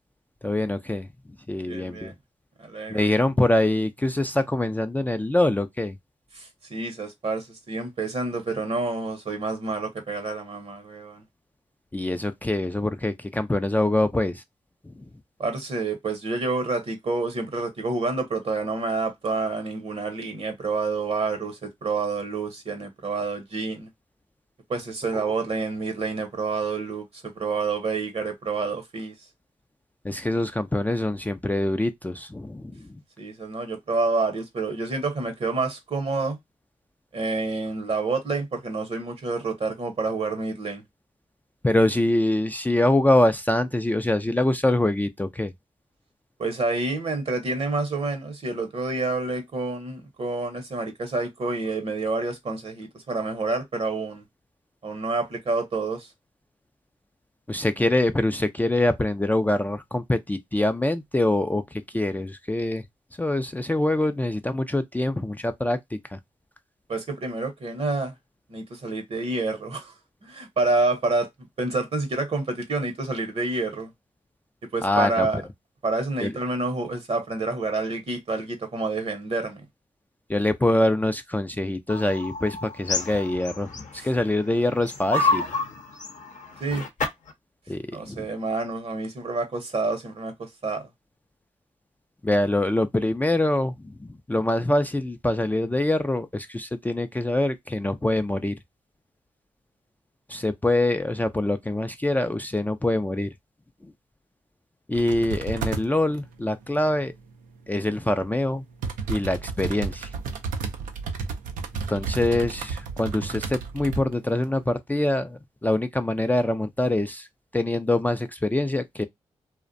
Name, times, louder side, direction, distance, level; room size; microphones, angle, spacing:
voice 1, 0.4-1.1 1.5-2.1 2.9-6.0 11.9-14.4 14.9-15.0 30.0-32.9 41.6-45.5 57.5-62.8 63.2-66.2 74.8-75.3 76.2-76.3 80.3-85.4 87.7-88.3 92.2-98.5 100.3-103.3 104.9-107.1 107.7-108.6 109.1-110.1 111.9-117.3 117.5-119.1, left 1 dB, 15° left, 0.3 m, -24 dB
voice 2, 1.7-2.1 2.6-3.1 6.3-11.2 15.4-23.9 24.7-29.1 33.2-36.4 37.1-40.8 46.4-54.3 54.8-56.1 66.9-68.1 68.5-69.9 70.2-71.3 71.6-73.9 74.7-75.4 75.8-79.7 84.0-84.1 86.6-86.9 87.9-90.9, right 3 dB, 50° right, 0.8 m, -28 dB
sound 1, 81.9-84.3 84.7-87.3, left 3 dB, 70° left, 0.6 m, -28 dB
sound 2, 104.9-105.9 108.0-108.1 108.8-114.1 114.4-114.5, right 5 dB, 85° right, 0.4 m, -32 dB
2.4 x 2.1 x 2.5 m
supercardioid pair, 40°, 13 cm